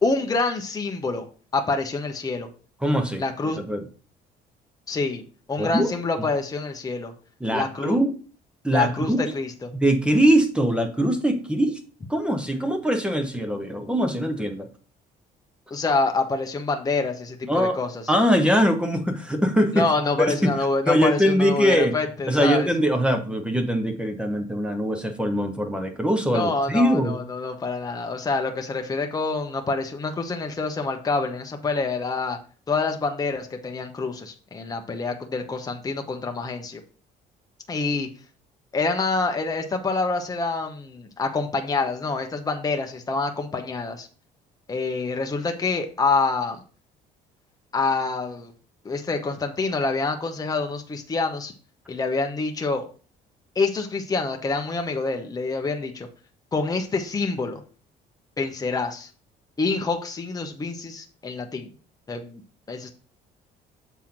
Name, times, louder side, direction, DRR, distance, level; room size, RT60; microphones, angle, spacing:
voice 1, 0.0-1.3 1.5-2.5 3.2-3.6 4.9-5.2 5.5-7.1 7.5-8.0 8.7-9.7 15.7-18.0 19.7-22.7 26.3-32.4 32.7-36.8 37.7-38.1 38.7-44.1 44.7-46.6 47.7-48.5 48.8-51.5 51.9-52.8 53.5-56.1 56.5-57.6 58.4-59.1 59.6-61.7 62.1-62.4 62.7-62.9, left 3 dB, 20° left, 4 dB, 1.0 m, -26 dB
voice 2, 2.8-3.2 3.6-3.8 5.6-5.9 7.4-8.2 8.6-9.2 9.7-11.8 12.1-14.7 17.4-17.8 18.1-19.9 20.2-22.0 22.3-27.2, equal, 5° right, 5 dB, 1.2 m, -22 dB
7.4 x 3.5 x 5.9 m, 0.38 s
cardioid pair, 110°, 17 cm